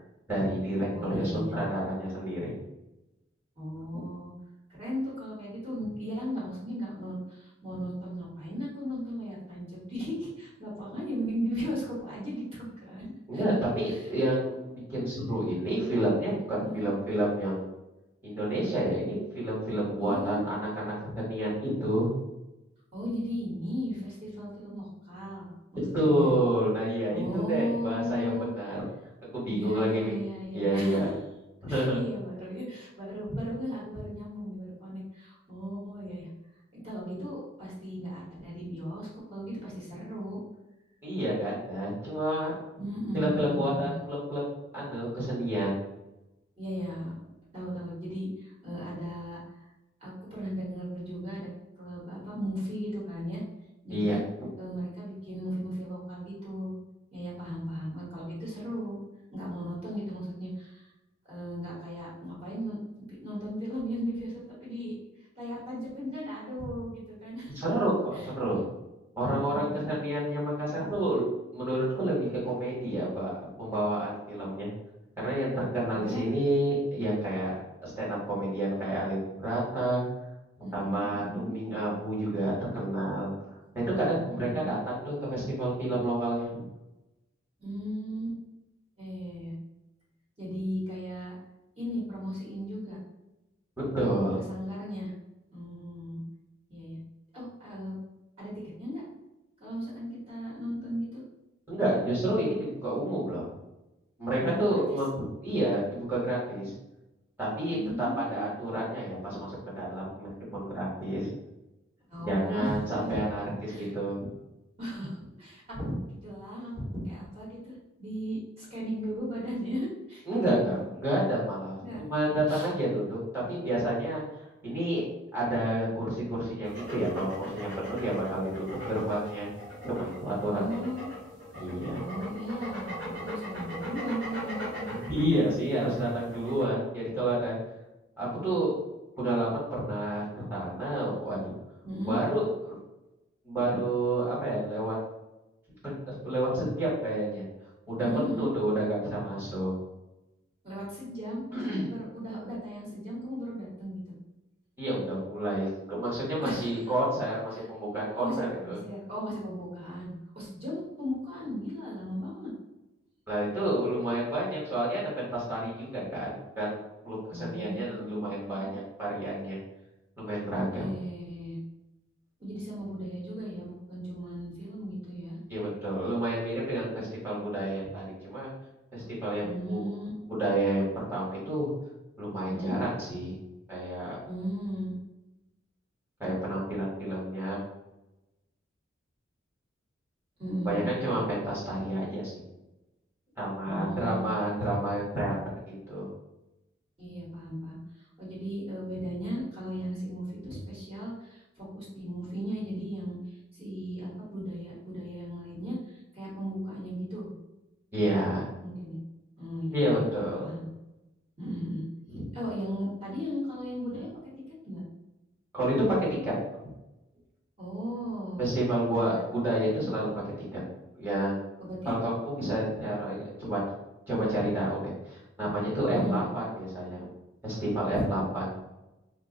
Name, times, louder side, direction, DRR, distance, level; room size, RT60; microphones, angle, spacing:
voice 1, 0.3-2.5 3.9-4.0 13.3-17.6 18.2-22.1 25.9-28.8 29.3-30.1 30.5-31.1 31.6-32.0 41.0-42.5 43.1-44.4 44.7-45.7 53.9-54.2 67.5-68.6 69.2-71.2 71.5-74.7 75.2-80.0 80.7-83.3 83.7-86.6 93.9-94.4 101.7-103.5 104.2-105.1 105.4-106.7 107.4-111.3 112.2-114.3 120.2-123.2 123.5-124.2 124.6-125.0 125.3-129.5 129.8-130.8 131.6-132.0 134.9-137.5 138.2-138.7 139.2-141.5 142.1-142.7 143.4-144.9 145.8-147.4 147.9-149.7 151.5-151.8 154.8-158.8 163.3-166.8 167.0-169.6 170.2-170.9 175.5-178.5 178.9-179.8 180.3-181.7 182.2-183.3 183.7-184.2 186.2-187.6 190.6-192.4 193.4-195.4 195.9-196.1 207.9-208.4 209.7-210.4 212.1-212.2 215.5-216.0 216.2-216.3 218.4-220.1 220.5-220.6 220.9-221.4 221.8-223.6 224.1-227.1 227.4-228.4, right 1 dB, 10° right, -8 dB, 1.2 m, -30 dB
voice 2, 0.9-1.6 3.6-4.3 4.7-13.4 13.9-14.1 16.6-16.9 20.0-20.4 22.9-26.3 27.1-28.5 29.5-31.1 31.7-36.3 36.7-40.4 42.8-43.9 46.6-47.3 47.5-49.6 50.0-51.5 51.8-53.4 53.8-54.2 54.6-56.7 57.1-59.0 59.3-60.9 61.3-62.8 63.1-64.9 65.3-67.5 68.1-68.3 69.2-70.0 75.9-76.3 80.6-81.5 84.2-84.8 87.6-88.4 89.0-89.5 90.4-91.4 91.8-93.0 94.3-95.1 95.5-96.2 96.7-97.0 97.3-98.0 98.4-98.5 98.8-99.0 99.6-101.2 104.4-105.0 107.7-108.4 112.1-113.3 113.7-113.9 114.8-120.7 121.8-122.0 122.5-122.7 130.5-131.0 132.0-135.1 141.8-142.2 148.0-148.5 150.6-154.1 156.4-156.9 157.5-157.7 158.2-162.5 167.3-168.8 170.7-171.6 172.4-175.4 177.8-177.9 179.4-180.1 182.4-182.8 184.3-184.9 190.4-191.1 193.7-194.3 197.0-203.2 203.5-207.3 207.9-208.3 208.6-209.0 209.4-210.1 210.4-210.7 211.4-211.8 212.3-214.1 214.6-214.8 217.6-218.5 219.1-219.2 221.6-221.9 225.8-226.3 227.9-228.4, equal, 35° right, -7 dB, 1.1 m, -36 dB
sound 1, 126.6-136.6, equal, 90° right, 1.5 m, -39 dB
2.5 x 2.3 x 3.8 m, 0.96 s
head